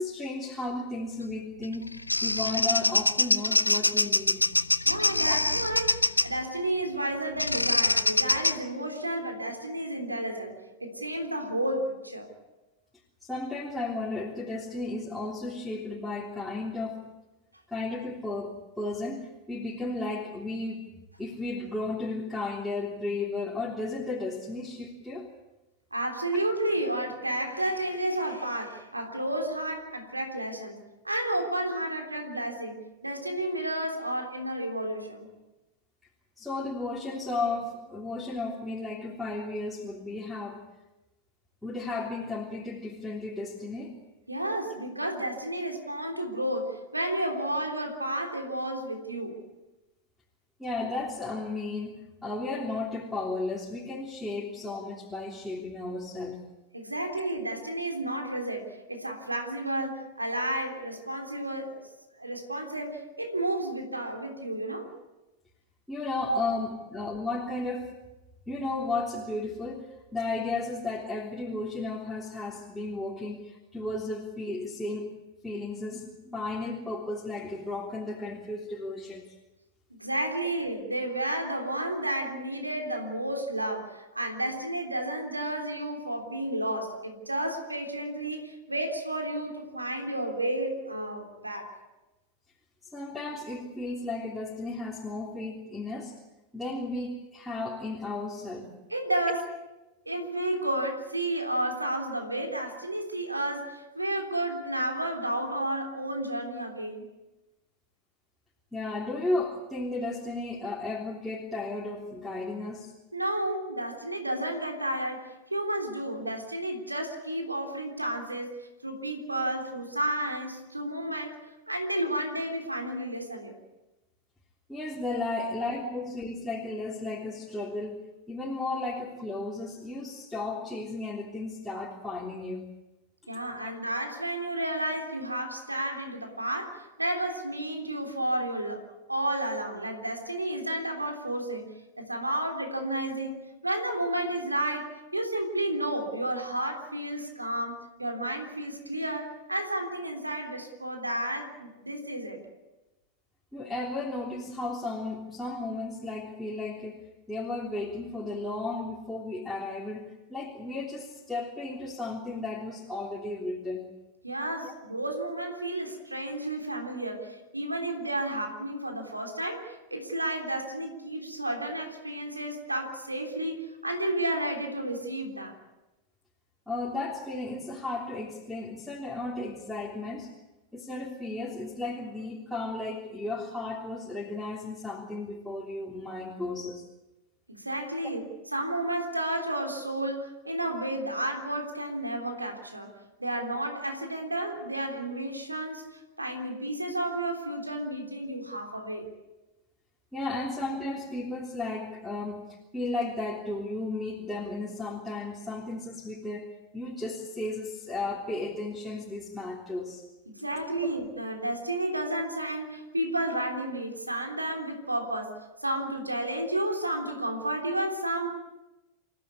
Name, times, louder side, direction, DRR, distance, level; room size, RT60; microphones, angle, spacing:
voice 1, 0.0-4.6 5.3-5.4 13.2-17.1 17.7-20.9 21.2-25.3 36.4-40.7 41.6-44.0 50.6-56.4 65.9-67.9 68.5-75.2 75.4-79.3 92.9-96.2 96.5-98.7 108.7-113.0 124.7-132.7 153.5-163.9 176.7-180.4 180.7-186.8 200.1-210.0, left 2 dB, 5° left, -5 dB, 3.4 m, -34 dB
Bird vocalization bird call bird song, 1.6-6.4 7.4-8.6, left 2 dB, 85° left, 0.8 m, -24 dB
voice 2, 4.9-10.5 10.8-12.3 25.9-30.8 31.0-35.3 44.3-49.4 56.7-61.8 62.1-64.9 66.3-66.7 79.9-91.7 98.9-99.5 100.1-107.0 113.1-121.4 121.7-123.5 125.4-125.6 133.3-138.8 139.1-141.7 142.0-152.4 164.2-175.5 187.5-192.9 193.2-199.1 210.4-218.3, right 1 dB, 85° right, 3 dB, 3.3 m, -31 dB
28.5 x 15.5 x 8.3 m, 1.0 s
figure-of-eight pair, 90°, 0 cm